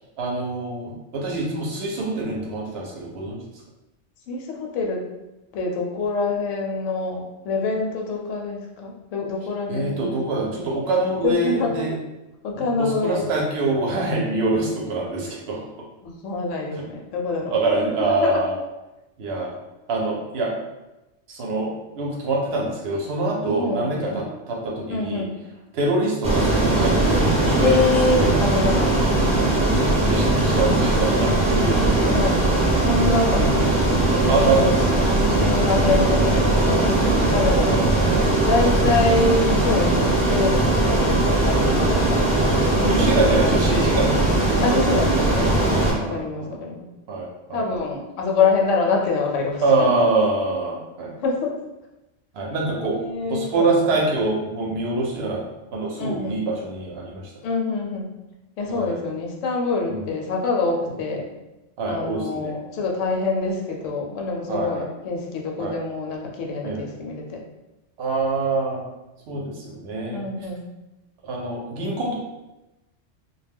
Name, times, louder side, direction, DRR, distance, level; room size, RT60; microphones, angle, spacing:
voice 1, 0.2-3.4 9.7-12.0 12.5-15.7 17.5-18.6 19.2-19.5 19.9-20.5 21.3-25.3 25.7-28.3 29.5-32.4 34.3-35.4 37.0-37.1 37.7-38.6 42.8-44.3 45.8-46.5 47.1-47.6 49.6-51.1 52.3-53.0 53.2-57.3 58.7-59.0 59.9-60.0 61.8-62.6 64.5-64.9 65.6-65.8 66.6-66.8 68.0-68.8 69.3-70.2 71.2-72.1, right 2 dB, 65° right, -1 dB, 0.8 m, -25 dB
voice 2, 4.3-5.0 5.5-10.3 11.2-11.9 12.4-13.2 16.0-17.6 18.2-18.4 23.4-24.2 24.9-25.3 27.6-29.0 32.1-32.3 32.8-33.8 34.6-34.7 35.2-37.8 38.4-43.6 44.6-46.9 47.5-49.9 51.2-51.5 52.8-54.0 56.0-56.4 57.4-58.1 58.6-61.3 61.9-67.4 70.1-70.6, left 4 dB, 85° left, 0 dB, 0.9 m, -25 dB
Ocean, 26.2-45.9, right 2 dB, 10° right, 0.5 m, -19 dB
2.2 x 2.1 x 3.4 m, 1.0 s
omnidirectional pair, 1.2 m